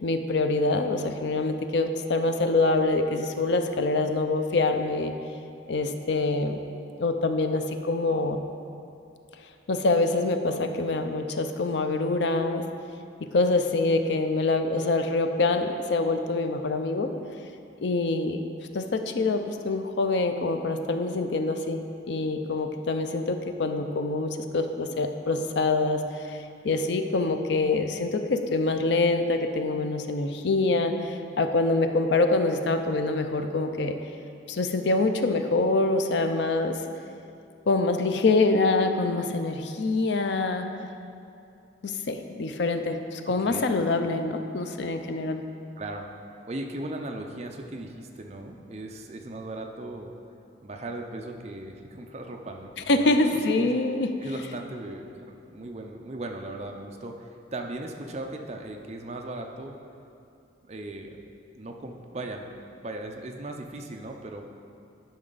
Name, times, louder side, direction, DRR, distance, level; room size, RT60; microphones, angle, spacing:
voice 1, 0.0-5.1 5.7-6.6 7.0-8.4 9.7-12.6 13.3-17.1 17.8-18.4 18.7-34.0 34.5-36.8 37.7-40.7 41.8-45.4 52.9-54.1, left 3 dB, 65° left, 7 dB, 0.5 m, -25 dB
voice 2, 43.2-43.7 45.8-46.1 46.5-50.1 50.6-53.2 53.6-53.7 54.2-59.7 60.7-61.2 61.5-64.4, right 2 dB, 35° right, 3 dB, 0.5 m, -38 dB
11.0 x 5.5 x 4.0 m, 2.5 s
head